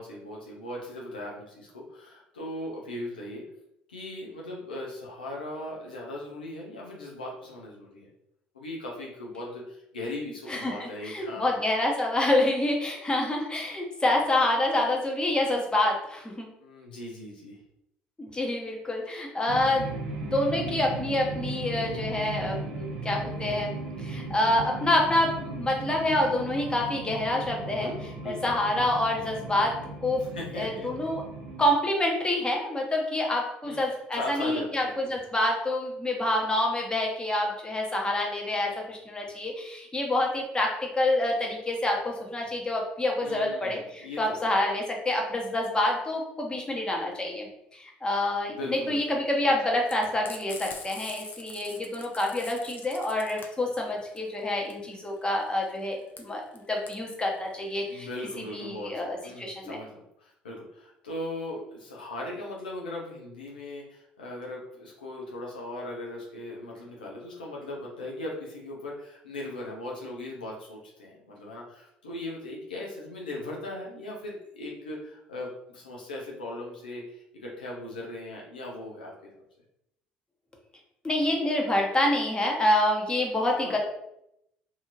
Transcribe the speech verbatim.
सही, बहुत सही, बहुत अच्छे से बताया आपने इस चीज़ को। तो अब ये भी बताइए कि मतलब अ, सहारा ज़्यादा ज़रूरी है या फिर जज़्बात को समझना ज़रूरी है? क्योंकि ये काफ़ी एक बहुत गहरी सो बात है एक हाँ, बहुत हाँ। गहरा सवाल है ये। स सहारा ज़्यादा ज़रूरी है या जज़्बात? हुँ, जी, जी, जी। जी, बिल्कुल। अ, दोनों की अपनी-अपनी अ, जो है अ, क्या बोलते हैं अ, अपना-अपना मतलब है और दोनों ही काफ़ी गहरा शब्द है। बिल्कुल, अ, बिल्कुल। सहारा और जज़्बात को अ, दोनों कॉम्प्लीमेंट्री हैं मतलब कि आपको हुँ, जज़ ऐसा साथ-साथ नहीं है कि चलते हैं। आपको जज़्बातों में, भावनाओं में बह के आप जो है सहारा ले रहे हैं, ऐसा कुछ नहीं होना चाहिए। ये बहुत ही प्रैक्टिकल अ, तरीके से आपको सोचना चाहिए, जब भी आपको हुँ, ज़रूरत हुँ, पड़े, हुँ। ये तो आप तो है। सहारा ले सकते हैं। अपने जज़्बातों को बीच में नहीं लाना चाहिए। अ, नहीं बिल्कुल, तो ये बिल्कुल। कभी-कभी आप गलत फैसला भी ले सकते हैं, इसलिए ये दोनों काफ़ी अलग चीज़ है और सोच-समझ के जो है इन चीज़ों का अ, जो है म तब यूज़ करना चाहिए बिल्कुल, किसी बिल्कुल, भी बहुत सही। अ, हुँ, हुँ, सिचुएशन में। समझ रहा हूँ, बिल्कुल। तो सहारे का मतलब अगर आप हिंदी में अगर आप इसको थोड़ा-सा और अगर उसके मतलब निकालें, तो इसका मतलब बनता है कि आप किसी के ऊपर निर्भर हैं। बहुत से लोग ये बात सोचते हैं, मतलब है ना? तो ये बताइए कि क्या ये सच में निर्भरता है या फिर एक अ, समस्या से, प्रॉब्लम से इकट्ठे आप गुज़र रहे हैं या वो है आपके हिसाब से? नहीं, ये निर्भरता नहीं है अ, ये बहुत ही गल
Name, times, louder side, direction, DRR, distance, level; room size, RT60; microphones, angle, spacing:
voice 1, 0.0-3.4 3.9-8.1 8.5-11.5 16.6-17.6 27.6-28.4 30.2-31.1 33.6-33.8 34.1-35.1 43.2-44.5 48.5-49.5 57.9-79.4 83.6-83.8, left 1 dB, 90° left, -3 dB, 0.6 m, -39 dB
voice 2, 10.5-16.5 18.2-19.9 20.2-27.9 28.3-31.2 31.6-58.1 58.5-59.8 81.0-83.8, left 1 dB, 20° left, 0 dB, 0.9 m, -27 dB
sound 1, 19.5-31.7, right 2 dB, 80° right, 0.6 m, -37 dB
Frying (food), 49.9-58.6, left 5 dB, 40° left, 0.5 m, -45 dB
2.7 x 2.7 x 2.5 m, 0.79 s
hypercardioid pair, 55°, 5 cm